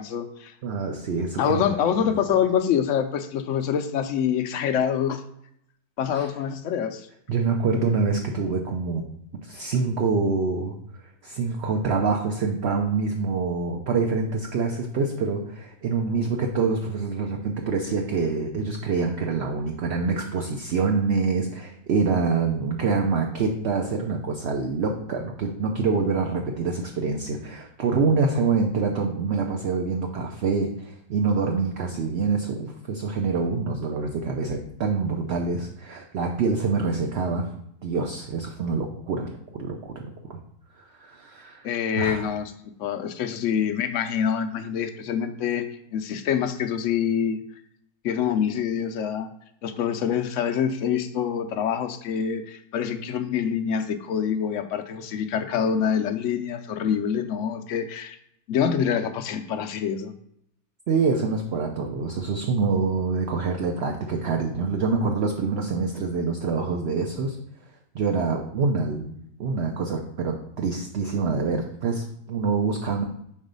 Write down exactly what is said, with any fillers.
Eso. Ah, sí, eso A vos, no- a vos no te ha pasado algo así, o sea, pues los profesores así exagerados, pasados con esas tareas. Yo me acuerdo una vez que tuve como cinco, cinco trabajos en, para un mismo, para diferentes clases, pues, pero en un mismo que todos los profesores de repente parecía que ellos creían que era la única. Eran exposiciones, eran crear maquetas, era una cosa loca. No, que- no quiero volver a repetir esa experiencia. Por una semana entera to- me la pasé bebiendo café y no dormí casi bien. Eso, uf, eso generó unos dolores de cabeza tan brutales. La piel se me resecaba. Dios, eso fue una locura, locura, locura, locura. Eh, no, es, es que eso sí, me imagino, me imagino, y especialmente en sistemas, que eso sí, sí es un homicidio, o sea, los profesores a veces he visto trabajos que parecen que son mil líneas de código y aparte justificar cada una de las líneas, horrible, no, es que yo no tendría la capacidad para hacer eso. Sí, eso no es para todos, eso es uno de cogerle práctica y cariño. Yo me acuerdo los primeros semestres de los trabajos de esos, yo era una, una cosa, pero tristísima de ver. Pues uno busca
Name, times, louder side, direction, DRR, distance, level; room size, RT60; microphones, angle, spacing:
voice 1, 0.0-0.5 1.4-5.2 6.0-7.1 41.6-42.5 42.8-45.6 45.9-47.4 48.0-49.3 49.6-58.2 58.5-60.1, left 8 dB, 65° left, 8 dB, 0.8 m, -26 dB
voice 2, 0.6-1.7 6.1-6.3 7.3-9.0 9.4-37.5 37.8-39.9 40.3-40.4 40.8-41.7 41.9-42.3 60.9-67.4 67.9-73.1, right 4 dB, 55° right, 2 dB, 0.7 m, -26 dB
5.4 x 4.0 x 5.2 m, 0.73 s
omnidirectional pair, 1.7 m